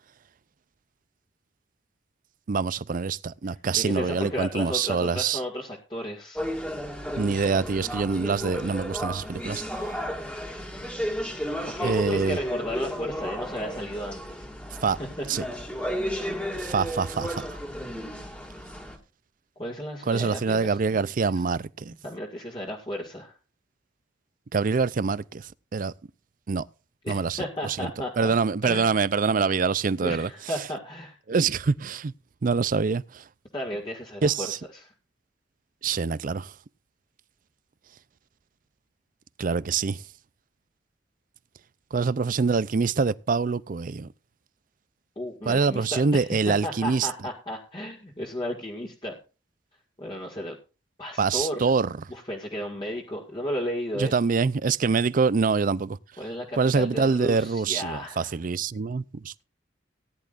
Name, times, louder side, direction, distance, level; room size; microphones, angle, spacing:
voice 1, 2.5-5.4 7.2-9.6 11.8-12.4 14.8-15.0 15.3-15.4 16.6-17.6 20.1-21.9 24.5-25.5 25.7-25.9 26.5-26.6 27.1-27.4 27.6-27.9 28.2-30.3 31.3-32.1 32.4-33.2 34.2-34.6 35.8-36.5 39.4-40.0 41.9-44.1 45.5-47.1 51.2-51.9 54.0-56.0 56.6-59.4, right 5 dB, 45° right, 0.5 m, -25 dB
voice 2, 3.8-6.5 11.6-14.5 15.0-15.3 16.0-16.3 19.6-21.0 21.3-21.4 22.0-23.4 27.0-28.3 28.6-29.0 30.0-31.2 33.5-34.9 45.2-49.2 50.0-50.6 51.0-51.6 52.1-54.1 56.2-58.4, equal, 25° left, 2.0 m, -34 dB
sound 1, 6.4-19.0, equal, 5° left, 2.1 m, -33 dB
18.0 x 10.5 x 2.5 m
head